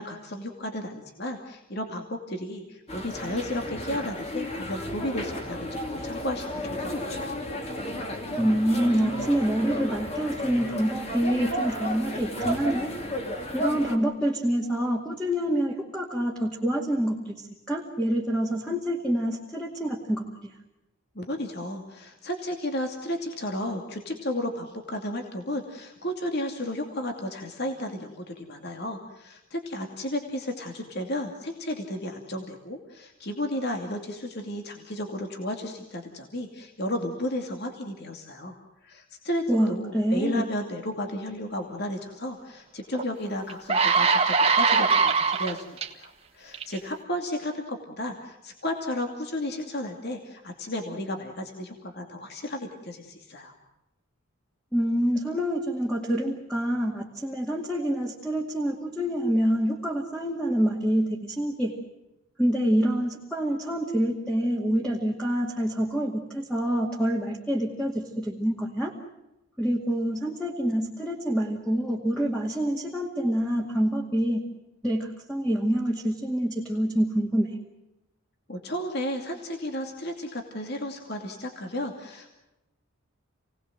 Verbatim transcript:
각성 효과는 아니지만 이런 방법들이 몸이 자연스럽게 깨어나는 데 분명 도움이 될 수 있다는 점도 참고하시면 좋을 것 같아요. 음, 아침에 머리를 맑게 할 수 있는 방법이 좀 다양하게 있긴 하네. 이런 방법들 중에서 꾸준히 하면 효과가 더 좋아지는 것도 있을까? 예를 들어서 산책이나 스트레칭 같은 것들이야. 물론이죠. 산책이나 스트레칭처럼 규칙적으로 반복하는 활동은 꾸준히 할수록 효과가 더 잘 쌓인다는 연구들이 많아요. 특히 아침 햇빛을 자주 쬐면 생체 리듬이 안정되고 기분이나 에너지 수준이 장기적으로 좋아질 수 있다는 점이 여러 논문에서 확인이 되었어요. 와, 스트레칭도 매일 그래. 하면 뇌로 가는 혈류가 원활해져서 집중력이나 각성도가 점점 높아지는 부분이 기대할 수 있고요. 즉, 한 번씩 하는 것보다 습관처럼 꾸준히 실천할 때 아침에 머리가 맑아지는 효과가 더 확실하게 느껴질 수 있어요. 음, 설명해 주는 거 들으니까 아침에 산책이나 스트레칭을 꾸준히 하면 효과가 쌓인다는 말이 되게 신기해. 근데 이런 습관을 처음 들일 때 오히려 뇌가 잘 적응을 못해서 덜 맑게 느껴질 수도 있는 거야? 그리고 산책이나 스트레칭 말고 물을 마시는 시간대나 방법이 뇌 각성에 영향을 줄 수 있는지도 좀 궁금해. 뭐 처음에 산책이나 스트레칭 같은 새로운 습관을 시작하면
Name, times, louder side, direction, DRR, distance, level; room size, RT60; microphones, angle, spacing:
voice 1, 0.0-7.3 21.1-38.6 38.8-53.5 78.5-82.4, left 1 dB, 50° left, 3 dB, 2.6 m, -33 dB
sound 1, 2.9-14.0, equal, 30° left, 2.7 m, -33 dB
voice 2, 8.4-13.0 13.5-20.3 39.5-40.4 54.7-61.7 62.4-68.9 69.6-74.4 74.8-77.5, equal, 5° left, 0 dB, 2.2 m, -26 dB
sound 2, 42.9-43.0 43.5-45.9 46.5-46.8, right 5 dB, 30° right, 1.7 m, -22 dB
29.5 x 19.0 x 7.7 m, 0.95 s
head